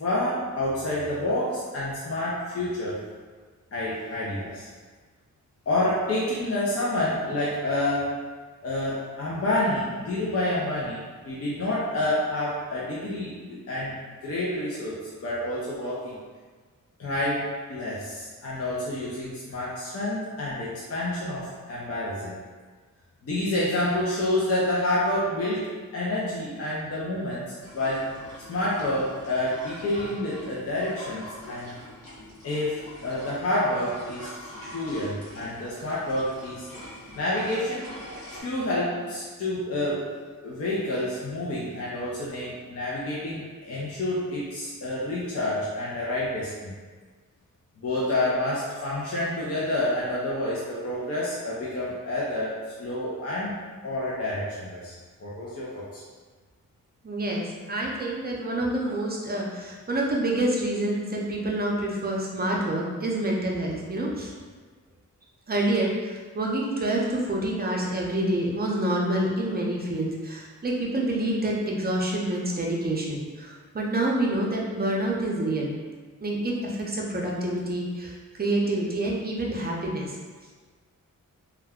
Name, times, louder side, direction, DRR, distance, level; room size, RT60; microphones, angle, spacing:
voice 1, 0.0-3.0 3.7-4.7 5.7-8.2 8.6-16.2 17.0-22.4 23.2-28.2 28.5-31.8 32.4-36.7 37.1-37.9 38.3-40.1 40.4-46.7 47.8-54.9 55.2-56.0, left 1 dB, 45° left, -7 dB, 0.6 m, -28 dB
sound 1, 27.6-38.4, equal, 85° left, 0.9 m, -44 dB
voice 2, 57.0-64.3 65.5-75.7 76.2-80.2, right 1 dB, 30° right, -2 dB, 0.6 m, -27 dB
2.3 x 2.2 x 3.5 m, 1.5 s
wide cardioid pair, 85°, 33 cm